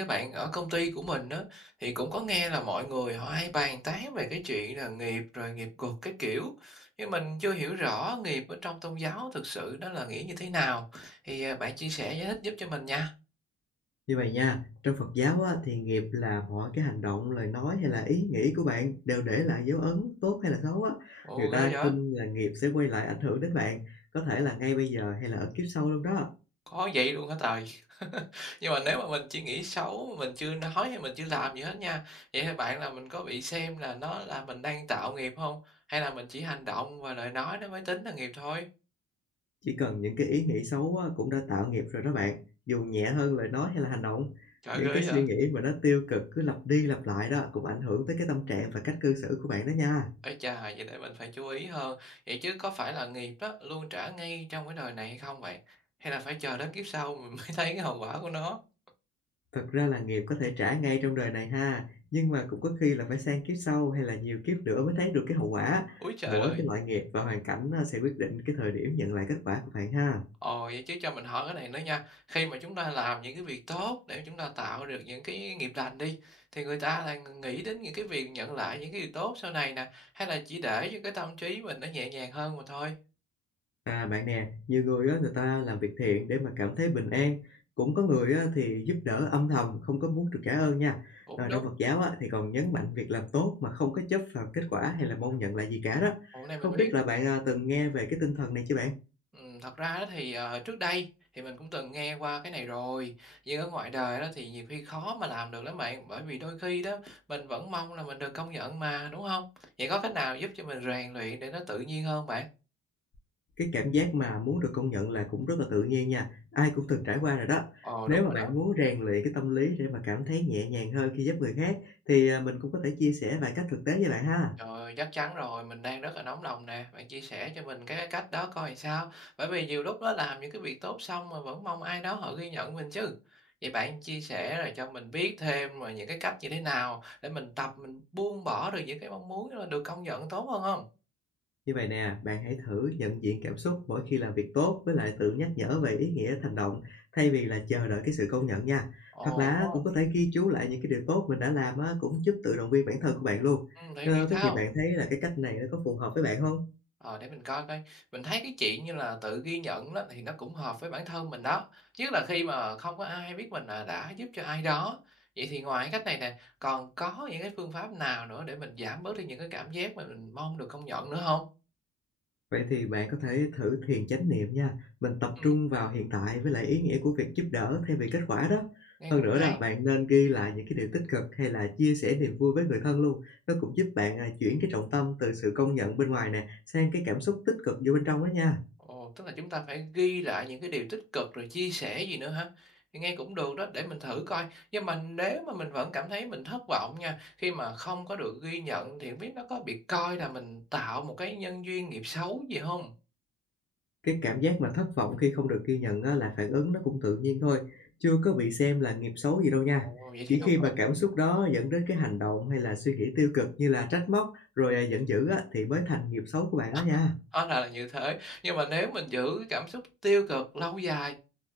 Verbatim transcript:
Các bạn, ở công ty của mình á, thì cũng có nghe là mọi người họ hay bàn tán về cái chuyện là nghiệp rồi nghiệp cuộc cái kiểu, nhưng mình chưa hiểu rõ nghiệp ở trong tôn giáo thực sự đó là nghĩa như thế nào. Thì, à, bạn chia sẻ giải thích giúp cho mình nha. Như vậy nha, trong Phật giáo á, thì nghiệp là mọi cái hành động, lời nói hay là ý nghĩ của bạn đều để lại dấu ấn tốt hay là xấu á. Người Ồ, ghê ta vậy! tin là nghiệp sẽ quay lại ảnh hưởng đến bạn, có thể là ngay bây giờ hay là ở kiếp sau luôn đó. Có vậy luôn hả trời? Nhưng mà nếu mà mình chỉ nghĩ xấu, mà mình chưa nói hay mình chưa làm gì hết nha, vậy theo bạn là mình có bị xem là nó là mình đang tạo nghiệp hông? Hay là mình chỉ hành động và lời nói nó mới tính là nghiệp thôi? Chỉ cần những cái ý nghĩ xấu á, cũng đã tạo nghiệp rồi đó bạn, dù nhẹ hơn lời nói hay là hành động. Trời, Những cái ghê vậy! suy nghĩ mà nó tiêu cực cứ lặp đi lặp lại đó cũng ảnh hưởng tới cái tâm trạng và cách cư xử của bạn đó nha. Ái chà, vậy để mình phải chú ý hơn. Vậy chứ có phải là nghiệp đó luôn trả ngay trong cái đời này hay không bạn? Hay là phải chờ đến kiếp sau mình mới thấy cái hậu quả của nó? Thật ra là nghiệp có thể trả ngay trong đời này ha, nhưng mà cũng có khi là phải sang kiếp sau hay là nhiều kiếp nữa mới thấy được cái hậu quả. Úi trời Mỗi cái ơi! loại nghiệp và hoàn cảnh á, sẽ quyết định cái thời điểm nhận lại kết quả của bạn ha. Ồ, vậy chứ cho mình hỏi cái này nữa nha. Khi mà chúng ta làm những cái việc tốt để chúng ta tạo được những cái nghiệp lành đi, thì người ta là nghĩ đến những cái việc nhận lại những cái điều tốt sau này nè, hay là chỉ để cho cái tâm trí mình nó nhẹ nhàng hơn mà thôi? À bạn nè, nhiều người á, người ta làm việc thiện để mà cảm thấy bình an, cũng có người á, thì giúp đỡ âm thầm không có muốn được trả ơn nha. Cũng Rồi trong đúng. Phật giáo á, thì còn nhấn mạnh việc làm tốt mà không có chấp vào kết quả hay là mong nhận lại gì cả đó. Ồ, cái này mình Không biết biết. là bạn à, từng nghe về cái tinh thần này chưa bạn? Ừm, thật ra đó thì, ờ, trước đây thì mình cũng từng nghe qua cái này rồi, nhưng ở ngoài đời đó thì nhiều khi khó mà làm được lắm bạn, bởi vì đôi khi đó mình vẫn mong là mình được công nhận mà, đúng không? Vậy có cách nào giúp cho mình rèn luyện để nó tự nhiên hơn bạn? Cái cảm giác mà muốn được công nhận là cũng rất là tự nhiên nha, ai cũng từng trải qua rồi đó. Ờ, Nếu đúng mà rồi đó. bạn muốn rèn luyện cái tâm lý để mà cảm thấy nhẹ nhàng hơn khi giúp người khác, thì, à, mình cũng có thể chia sẻ vài cách thực tế với bạn ha. Rồi, chắc chắn rồi, mình đang rất là nóng lòng nè, bạn chia sẻ cho mình cái cái cách đó coi sao. Bởi vì nhiều lúc đó làm những cái việc tốt xong mà vẫn mong ai đó họ ghi nhận mình chứ. Vậy bạn chia sẻ rồi cho mình biết thêm rồi những cái cách như thế nào để mình tập mình buông bỏ được những cái mong muốn là được công nhận tốt hơn không? Như vậy nè, bạn hãy thử nhận diện cảm xúc mỗi khi làm việc tốt với lại tự nhắc nhở về ý nghĩa hành động thay vì là chờ đợi cái sự công nhận nha. Hoặc là cũng Ồ, có thể ghi chú lại những cái điều tốt mình đã làm á, cũng giúp tự động viên bản thân của bạn luôn. ừm, để vì Ờ, thế thì sao? bạn thấy là cái cách này nó có phù hợp với bạn không? Ờ, để mình coi coi. Mình thấy cái chuyện như là tự ghi nhận đó thì nó cũng hợp với bản thân mình đó. Nhất là khi mà không có ai biết mình là đã giúp cho ai đó. Vậy thì ngoài cách này nè, còn có những cái phương pháp nào nữa để mình giảm bớt đi những cái cảm giác mà mình mong được công nhận nữa không? Vậy thì bạn có thể thử thiền chánh niệm nha, mình tập Ừm, trung vào hiện tại với lại ý nghĩa của việc giúp đỡ thay vì kết quả đó. nghe Hơn cũng nữa đó, hay. bạn nên ghi lại những cái điều tích cực hay là chia sẻ niềm vui với người thân luôn. Nó cũng giúp bạn à, chuyển cái trọng tâm từ sự công nhận bên ngoài nè sang cái cảm xúc tích cực vô bên trong đó nha. Ồ, tức là chúng ta phải ghi lại những cái điều tích cực rồi chia sẻ gì nữa hả? Thì nghe cũng được đó, để mình thử coi. Nhưng mà nếu mà mình vẫn cảm thấy mình thất vọng nha, khi mà không có được ghi nhận thì hông biết nó có bị coi là mình tạo một cái nhân duyên nghiệp xấu gì không? Cái cảm giác mà thất vọng khi không được ghi nhận á, là phản ứng nó cũng tự nhiên thôi, chưa có bị xem là nghiệp xấu gì đâu nha. Ồ, vậy thì Chỉ được khi mà rồi. cảm xúc đó dẫn đến cái hành động hay là suy nghĩ tiêu cực như là trách móc rồi à, giận dữ á, thì mới thành nghiệp xấu của bạn đó nha. Hóa ra là như thế. Nhưng mà nếu mình giữ cái cảm xúc tiêu cực lâu dài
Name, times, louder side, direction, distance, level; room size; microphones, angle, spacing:
voice 1, 0.0-13.1 21.3-21.9 26.7-38.7 44.6-45.2 50.2-58.6 66.0-66.6 70.4-82.9 91.3-91.6 96.3-96.9 99.3-101.1 101.3-112.5 117.8-118.5 124.6-140.8 149.2-149.8 153.8-154.6 157.0-165.0 165.4-171.4 175.4-175.5 179.0-179.6 188.9-202.9 209.8-210.7 216.7-216.8 217.3-221.2, equal, ahead, 0.8 m, -35 dB
voice 2, 14.1-26.3 39.6-42.4 42.7-44.3 44.7-50.1 59.5-70.2 83.9-98.9 113.6-124.5 141.7-153.6 154.1-156.7 172.5-174.7 175.0-188.6 204.0-217.2, left 4 dB, 40° left, 0.5 m, -29 dB
3.3 x 2.1 x 2.3 m
cardioid pair, 90°, 30 cm